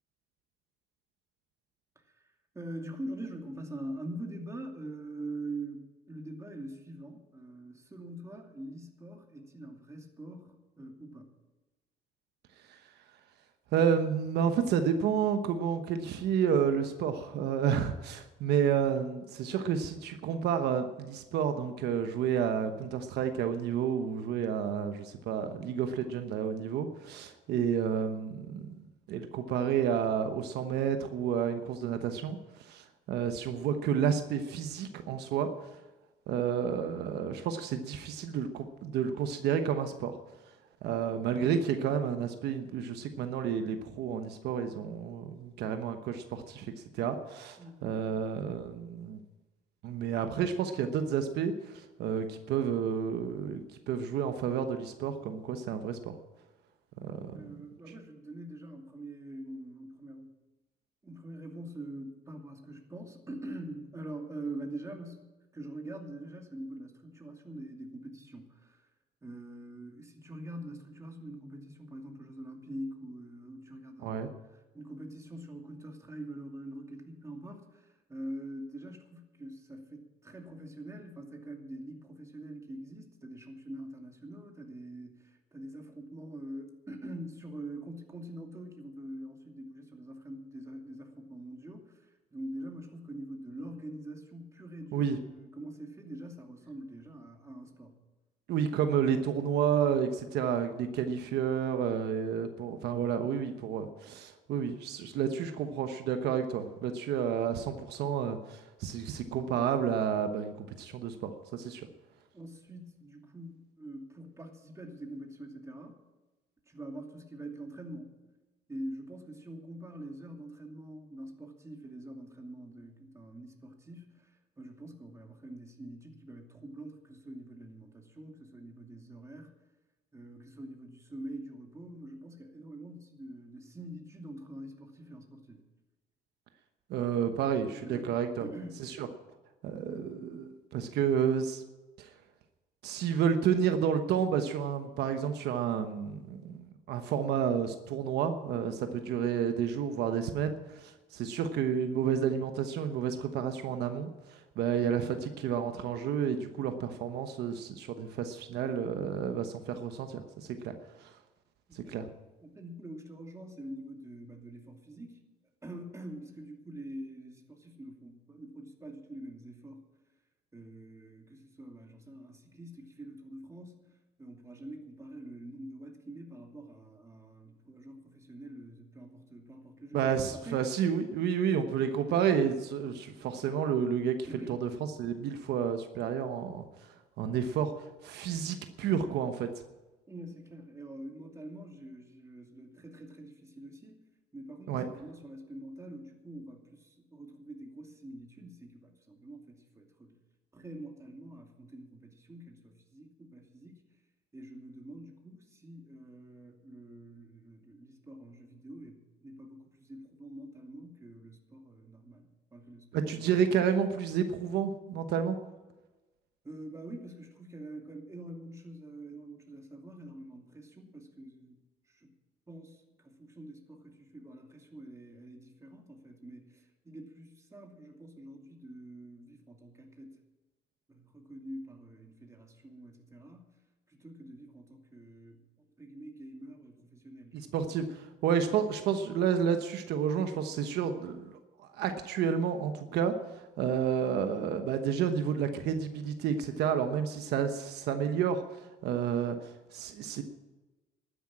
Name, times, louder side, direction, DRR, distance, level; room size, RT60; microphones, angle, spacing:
voice 1, 2.2-11.3 47.6-48.3 57.3-60.3 61.0-68.9 69.2-98.0 112.3-116.0 116.7-118.2 118.7-124.3 124.6-129.5 130.1-135.7 137.6-138.1 138.4-139.0 161.7-161.8 162.4-165.2 165.6-169.8 170.5-180.7 184.3-184.7 190.1-194.0 194.3-200.1 200.5-203.9 204.3-213.4 216.4-221.6 221.9-222.1 222.5-230.2 230.9-233.5 233.9-237.6, right 1 dB, 15° right, 2 dB, 2.6 m, -45 dB
voice 2, 13.7-28.8 29.1-35.7 36.3-40.1 40.8-49.2 49.8-53.6 53.9-56.1 57.0-57.4 74.0-74.3 94.9-95.2 98.5-111.9 136.9-138.5 138.8-139.1 139.6-141.6 142.0-142.1 142.8-160.7 161.0-161.1 161.7-162.1 179.9-184.7 185.0-186.6 187.2-187.7 188.0-189.5 194.7-194.9 212.9-215.4 237.3-250.2, right 8 dB, 75° right, 7 dB, 1.1 m, -30 dB
12.5 x 10.0 x 8.7 m, 1.1 s
cardioid pair, 110°, 17 cm